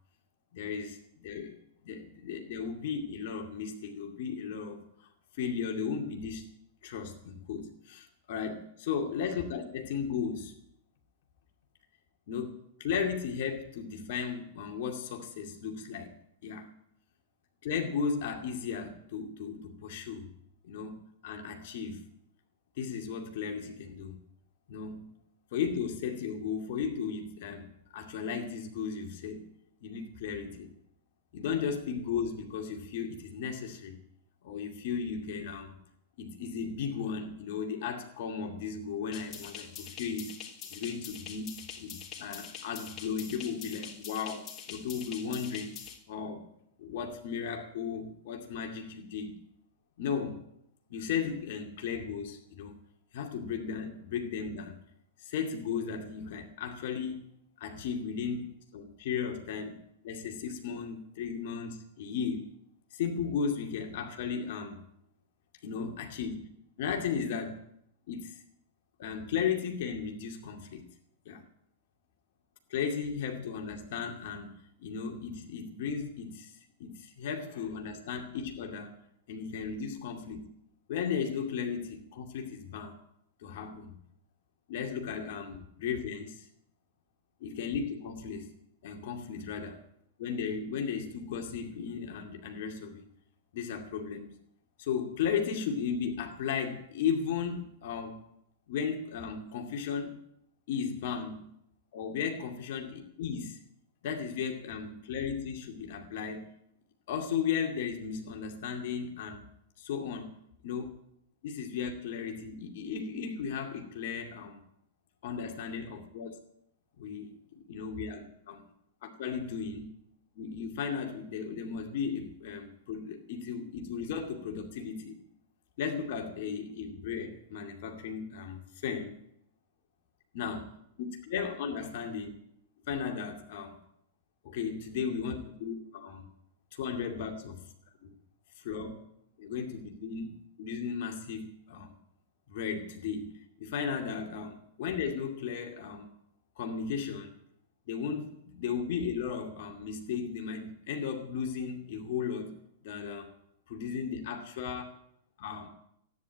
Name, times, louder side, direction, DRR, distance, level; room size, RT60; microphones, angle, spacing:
voice 1, 0.5-1.5 1.8-4.8 5.4-6.5 6.8-10.5 12.3-16.1 16.4-16.7 17.6-20.3 20.6-22.0 22.8-24.2 24.7-25.1 25.5-29.5 29.8-30.7 31.3-34.0 34.4-35.8 36.2-40.4 40.7-45.8 46.1-46.4 46.8-49.4 50.0-50.4 50.9-52.7 53.1-54.8 55.2-57.2 57.6-59.8 60.0-62.5 62.9-64.8 65.6-66.5 66.8-67.6 68.1-68.4 69.0-70.8 71.3-71.4 72.7-76.5 76.8-78.9 79.3-80.5 80.9-83.0 83.4-83.9 84.7-86.5 87.4-88.5 88.8-89.8 90.2-93.0 93.5-94.3 94.8-98.2 98.7-100.1 100.7-101.5 101.9-103.6 104.0-106.5 107.1-109.5 109.8-110.4 110.6-111.0 111.4-114.6 115.2-116.4 117.0-118.6 119.0-119.9 120.4-125.2 125.8-129.2 130.3-130.7 131.0-132.3 132.9-133.8 134.4-136.2 136.7-137.6 138.0-138.1 138.6-139.0 139.4-141.9 142.5-146.1 146.6-147.3 147.9-152.5 152.8-153.3 153.7-154.9 155.4-155.7, left 6 dB, 50° left, 3 dB, 2.4 m, -35 dB
sound 1, 39.1-46.0, left 8 dB, 30° left, 3.4 m, -45 dB
15.0 x 9.8 x 8.9 m, 0.74 s
figure-of-eight pair, 100°, 0 cm